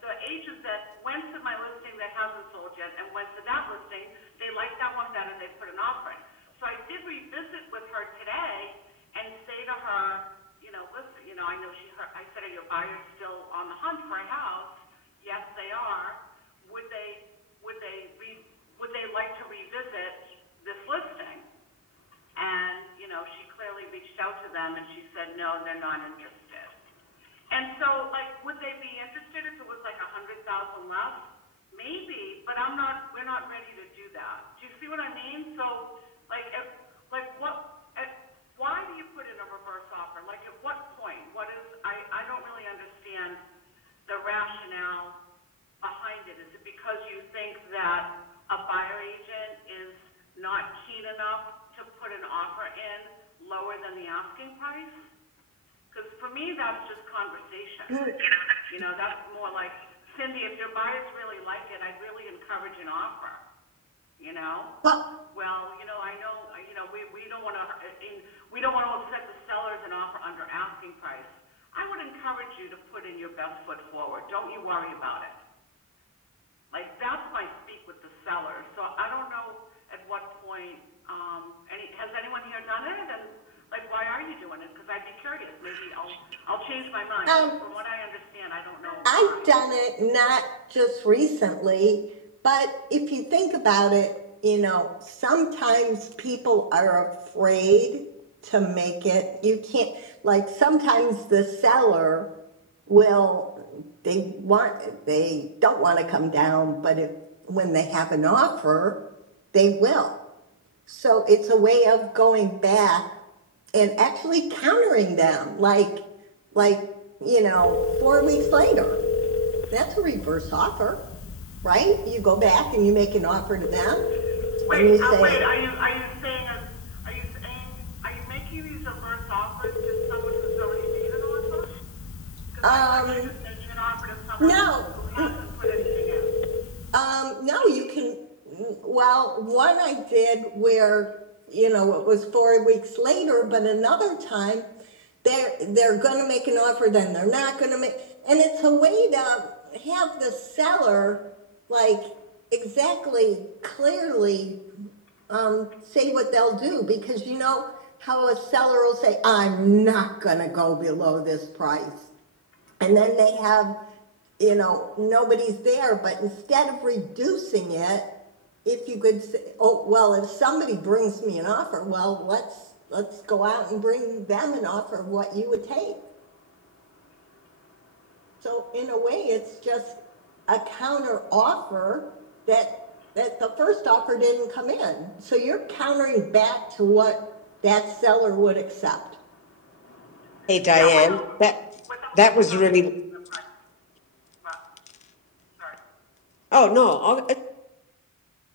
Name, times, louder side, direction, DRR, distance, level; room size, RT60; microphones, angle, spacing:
voice 1, 0.0-6.2 6.6-8.7 9.1-10.2 10.6-14.6 15.2-16.2 16.6-17.2 17.6-18.4 18.8-20.3 20.6-21.4 22.3-26.7 27.2-31.2 31.7-35.8 36.3-36.6 37.1-37.5 38.0-38.1 38.6-43.4 44.1-45.1 45.8-48.0 48.5-50.0 50.3-51.4 51.7-53.1 53.4-55.1 55.9-58.0 58.7-63.4 64.2-64.7 65.4-71.3 71.7-75.3 76.7-79.5 79.9-80.8 81.0-87.3 87.6-89.4 90.7-90.8 124.3-126.6 126.9-131.7 132.5-134.6 134.9-136.3 137.6-137.9 162.6-162.8 176.3-179.1 180.2-180.5 182.1-182.5 183.1-183.2 189.4-191.4 191.9-192.1 192.5-192.6 193.3-193.4 194.4-194.6 195.6-195.8, left 3 dB, 65° left, 1 dB, 2.9 m, -34 dB
voice 2, 57.9-58.7 64.8-65.0 85.6-85.9 87.3-87.5 89.0-90.4 90.7-92.0 92.4-94.2 94.4-97.1 97.3-98.0 98.4-102.3 102.9-107.1 107.5-109.0 109.5-110.1 110.9-113.0 113.7-115.9 116.5-116.8 117.2-119.0 119.7-121.0 121.6-124.1 124.7-125.4 132.6-133.3 134.4-134.8 135.2-135.3 136.9-138.2 138.5-141.1 141.5-144.6 145.2-147.9 148.2-151.2 151.7-152.1 152.5-154.9 155.3-157.7 158.0-161.9 162.8-163.7 164.4-168.0 168.7-172.4 172.9-176.0 178.4-179.8 180.5-182.0 182.5-182.7 183.2-187.2 187.6-189.0, right 4 dB, 65° right, 5 dB, 0.7 m, -21 dB
Telephone, 117.6-137.0, left 3 dB, 85° left, 0.7 m, -30 dB
voice 3, 190.5-191.1 191.4-191.5 192.2-192.9 196.5-197.3, left 4 dB, 35° left, 12 dB, 0.8 m, -17 dB
12.5 x 11.5 x 9.0 m, 0.90 s
head